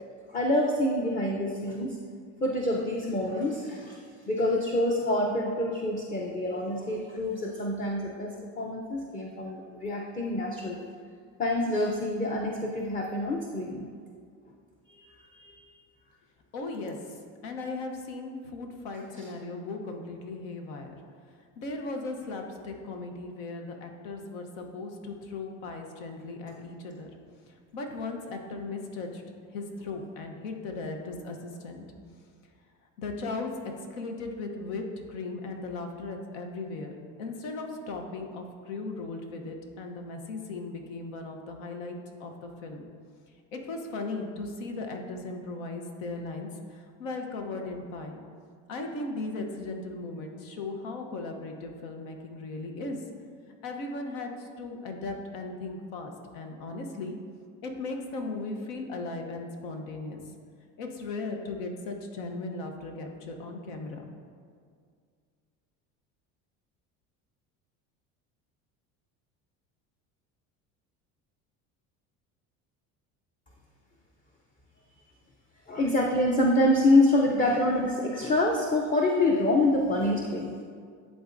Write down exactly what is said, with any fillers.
I love seeing behind the scenes footage of these moments because it shows how unpredictable shoots can be, and honestly, it proves that sometimes the best performances came from reacting naturally. Fans love seeing the unexpected happen on screen. Oh, yes, and I have seen food fight scenario go completely haywire. There was a slapstick comedy where the actors were supposed to throw pies gently at each other. But once actor misjudged his throw and hit the director's assistant. The chows escalated with whipped cream and the laughter is everywhere. Instead of stopping, a crew rolled with it, and the messy scene became one of the highlights of the film. It was funny to see the actors improvise their lines while covered in pie. I think these accidental moments show how collaborative filmmaking really is. Everyone has to adapt and think fast, and honestly, it makes the movie feel alive and spontaneous. It's rare to get such genuine laughter capture on camera. Exactly, and sometimes scenes from the background with extras go horribly wrong in the funniest way.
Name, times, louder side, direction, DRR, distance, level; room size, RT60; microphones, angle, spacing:
voice 1, 0.3-2.0 2.4-4.0 4.2-10.8 11.4-13.9 14.9-15.6 19.2-19.3 75.7-80.5, left 1 dB, 20° left, -1 dB, 0.6 m, -26 dB
voice 2, 16.5-20.9 21.6-27.1 27.5-29.2 29.5-31.8 33.0-36.9 37.2-42.9 43.5-48.2 48.7-53.0 53.6-57.2 57.6-60.2 60.8-64.0, left 3 dB, 85° left, 4 dB, 1.0 m, -37 dB
11.0 x 3.9 x 2.6 m, 2.1 s
supercardioid pair, 95°, 37 cm